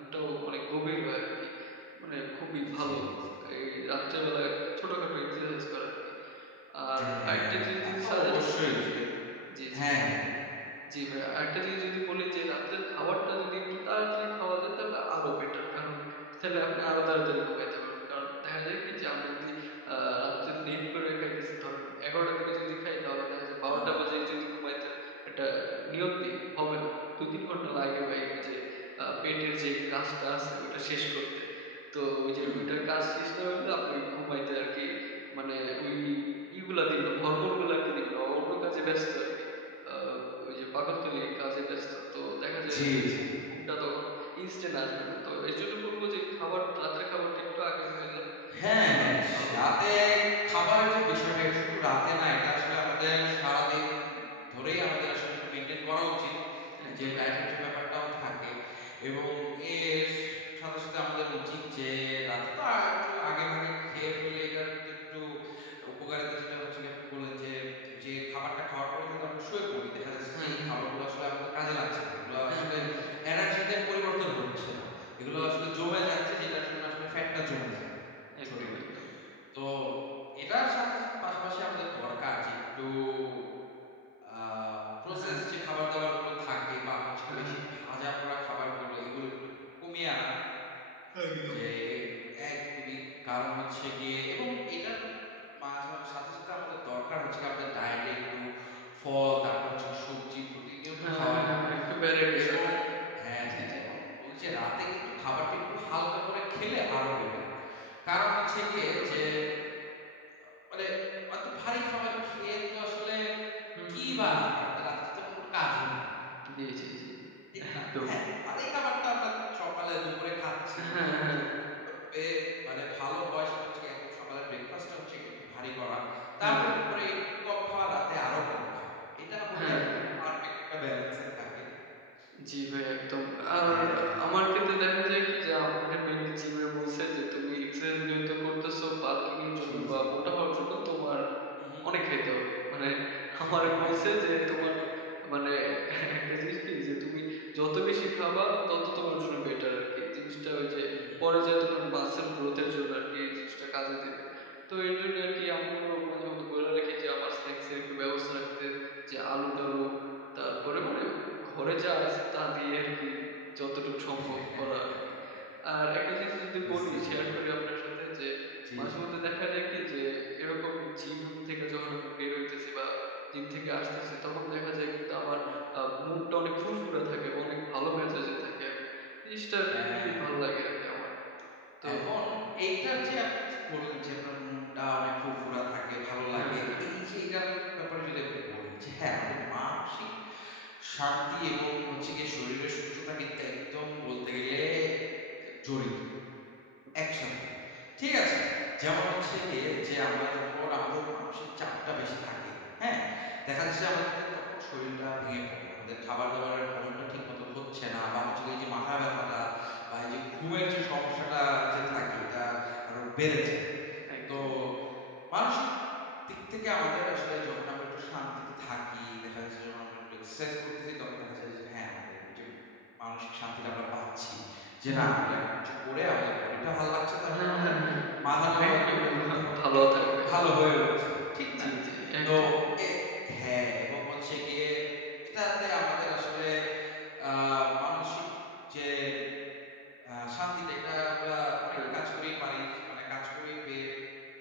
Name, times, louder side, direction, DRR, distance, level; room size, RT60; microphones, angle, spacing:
voice 1, 0.0-3.1 3.4-4.5 4.8-8.4 9.5-9.9 10.9-26.9 27.2-36.2 36.5-43.0 43.5-48.2 48.9-49.6 56.8-57.3 70.3-70.8 72.5-73.1 75.4-75.7 78.3-79.1 85.1-85.5 87.3-87.7 91.1-91.6 100.9-102.8 103.4-103.8 108.8-109.2 113.8-114.4 116.4-117.2 117.6-118.1 120.8-121.6 126.4-126.7 129.5-130.0 132.4-141.3 141.8-150.9 151.2-163.3 163.6-173.0 173.3-181.1 181.8-182.1 183.0-183.1 186.3-186.8 211.7-212.0 214.1-214.5 224.9-225.3 227.3-228.1 228.6-230.3 231.6-232.5 241.8-241.9, right 2 dB, 60° right, -2 dB, 0.7 m, -33 dB
voice 2, 2.8-3.1 7.0-7.7 8.0-9.1 9.7-10.4 23.7-24.0 32.4-32.7 42.7-43.3 48.5-64.7 65.1-68.4 68.7-77.9 78.4-79.3 79.5-79.9 80.3-83.5 84.2-89.3 89.8-90.3 91.5-92.0 92.3-95.0 95.6-101.6 102.4-104.9 105.2-109.5 110.7-110.9 111.3-113.3 113.9-116.0 117.7-120.9 122.1-127.1 127.4-128.9 129.1-129.7 130.2-130.3 130.7-131.7 132.2-132.3 133.6-134.0 139.6-139.8 141.6-141.9 143.4-143.5 150.9-151.2 164.2-164.4 166.9-167.1 168.7-169.1 175.4-175.5 179.7-180.2 181.8-194.9 195.4-195.9 196.9-213.6 214.3-215.7 216.6-218.3 218.6-222.6 223.0-225.4 225.6-229.0 229.3-229.6 230.2-234.8 235.3-238.2 238.7-239.3 240.0-243.9, left 2 dB, 80° left, -4 dB, 0.9 m, -33 dB
5.3 x 3.1 x 3.0 m, 2.7 s
cardioid pair, 110°, 32 cm